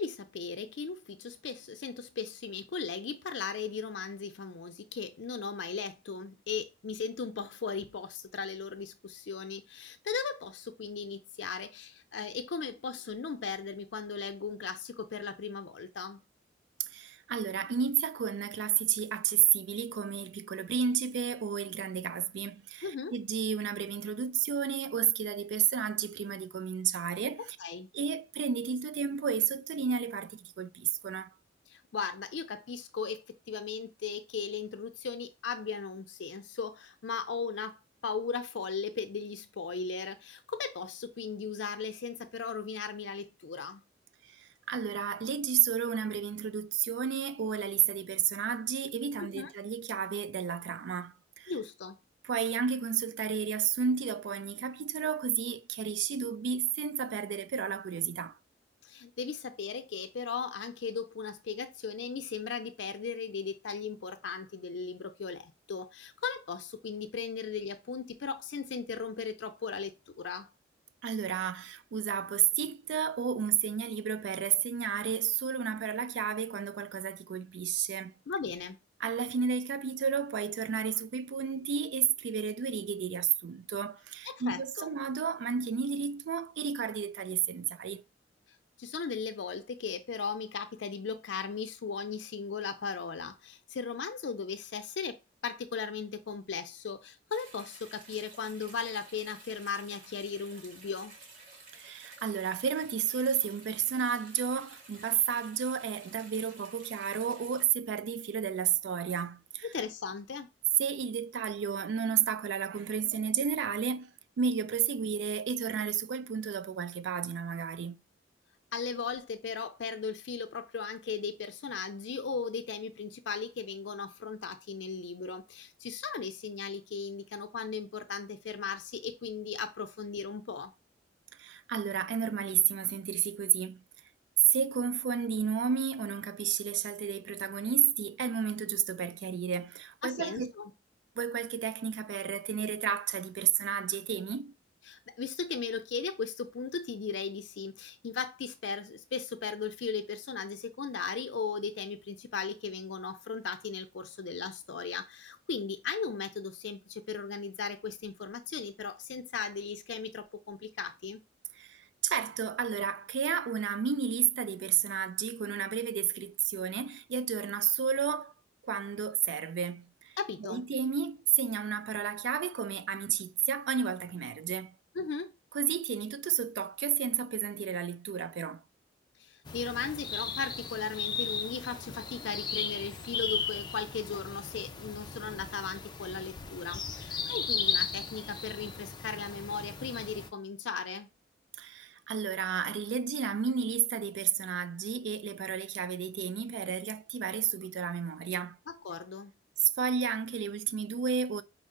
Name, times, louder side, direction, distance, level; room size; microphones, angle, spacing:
voice 1, 0.0-16.2 22.8-23.1 27.6-27.9 31.7-33.2 33.5-43.8 49.2-49.5 51.5-52.0 58.8-70.5 78.3-78.8 84.2-84.9 88.8-95.2 95.4-101.2 109.7-110.5 118.7-130.7 140.0-140.7 144.9-161.2 170.2-170.6 174.9-175.3 179.2-191.1 198.7-199.3, left 5 dB, 90° left, 0.5 m, -37 dB
voice 2, 16.8-27.4 27.9-31.3 44.3-51.5 52.2-58.4 71.0-78.1 79.0-88.0 101.7-109.7 110.8-114.1 114.4-118.0 131.4-133.8 134.5-140.5 141.2-144.5 161.6-168.3 168.6-170.1 170.4-174.7 175.5-178.6 191.6-198.6 199.6-201.4, right 8 dB, 75° right, 0.3 m, -31 dB
sound 1, 97.3-107.6, right 3 dB, 50° right, 1.1 m, -53 dB
sound 2, 179.5-190.3, left 6 dB, 25° left, 0.4 m, -36 dB
5.3 x 2.0 x 3.7 m
head